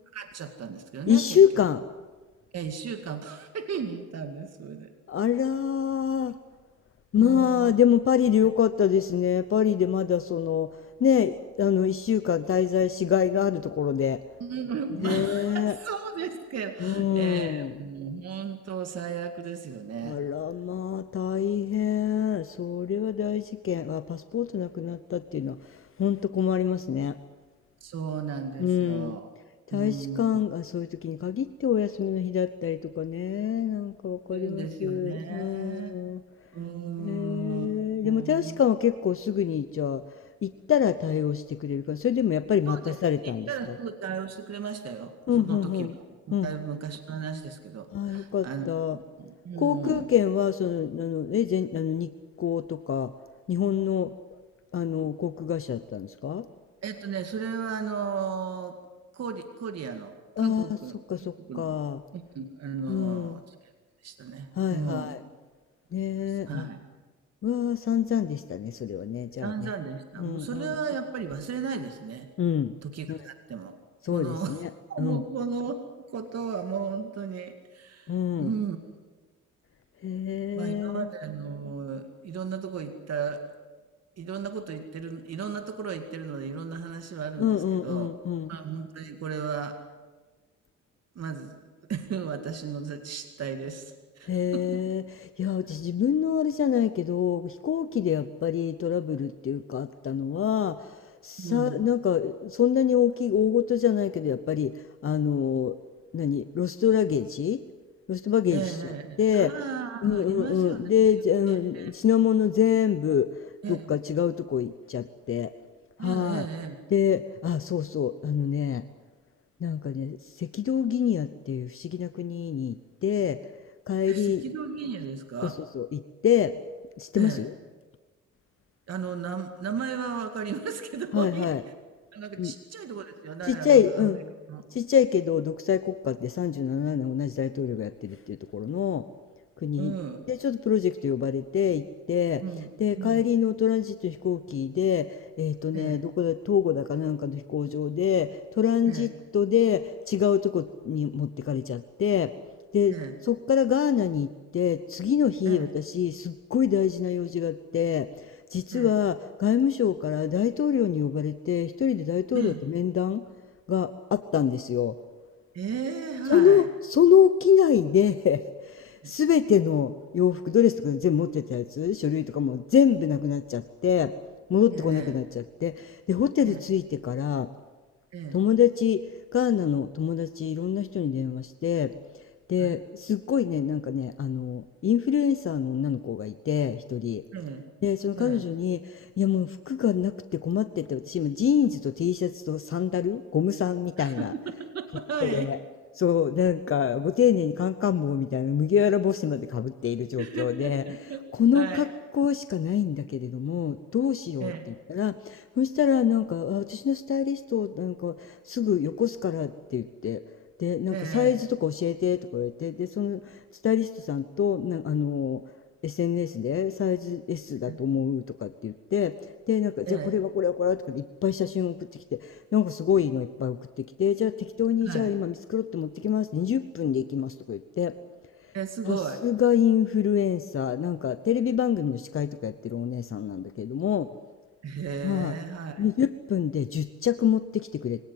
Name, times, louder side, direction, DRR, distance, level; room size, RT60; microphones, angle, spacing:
voice 1, 0.1-1.4 2.5-4.9 7.1-7.7 14.4-20.2 27.8-29.3 29.7-30.4 34.3-35.9 36.5-37.7 38.0-38.6 42.7-43.0 43.2-45.1 45.4-45.9 46.3-50.1 56.8-58.8 59.1-61.8 62.1-63.5 64.0-65.1 66.3-66.8 69.4-72.3 72.8-73.8 74.1-74.6 74.9-75.8 76.1-78.1 78.4-78.8 80.6-83.4 84.2-88.1 88.5-89.8 91.2-91.6 91.9-94.8 101.4-101.9 108.5-110.9 111.5-111.9 113.6-113.9 116.0-116.8 124.1-125.6 127.2-127.5 128.9-131.7 132.1-134.1 134.5-134.6 139.8-140.3 142.4-142.7 143.0-143.3 145.7-146.0 148.9-149.1 152.9-153.2 155.5-155.7 158.7-159.0 162.3-162.6 165.5-166.6 169.0-169.1 174.7-175.1 176.4-176.6 178.1-178.4 182.6-182.8 187.3-187.7 188.2-188.5 194.0-195.5 200.2-201.9 204.4-204.7 210.9-211.4 217.7-217.8 219.9-220.1 224.8-225.1 228.5-229.2 234.6-235.9, right 6 dB, 55° right, 7 dB, 2.3 m, -35 dB
voice 2, 1.1-1.8 5.1-6.4 7.1-10.7 11.0-14.2 15.0-15.8 16.8-17.7 20.0-27.2 28.6-29.2 29.7-36.2 37.0-40.0 40.4-43.5 45.3-45.9 46.3-46.5 47.9-49.0 49.6-52.1 52.4-53.1 53.5-54.1 54.7-56.5 60.4-60.8 61.1-62.0 62.9-63.4 64.6-65.2 65.9-66.7 67.4-69.7 70.2-70.7 72.4-72.7 73.1-73.2 74.0-74.7 75.0-75.2 78.1-78.5 80.0-81.1 87.4-88.5 94.3-95.0 95.4-104.7 105.0-105.8 106.1-107.6 108.1-108.8 109.2-109.5 110.0-115.5 116.0-116.5 116.9-118.8 119.6-123.4 123.9-124.4 125.4-126.5 127.0-127.5 131.1-131.6 132.4-132.5 133.4-134.2 134.7-139.0 139.6-139.9 140.3-142.4 142.8-152.3 152.7-153.0 153.2-163.2 163.7-165.0 166.3-174.1 174.5-177.5 178.3-179.0 179.3-181.9 182.5-187.2 187.8-194.3 195.2-195.6 195.9-200.8 201.3-201.9 202.1-204.5 204.9-210.2 210.6-215.4 215.8-219.1 219.5-227.9 228.9-234.1 235.0-235.3 235.8-238.1, left 9 dB, 45° left, 12 dB, 0.9 m, -26 dB
24.0 x 18.5 x 9.6 m, 1.3 s
cardioid pair, 90°, 30 cm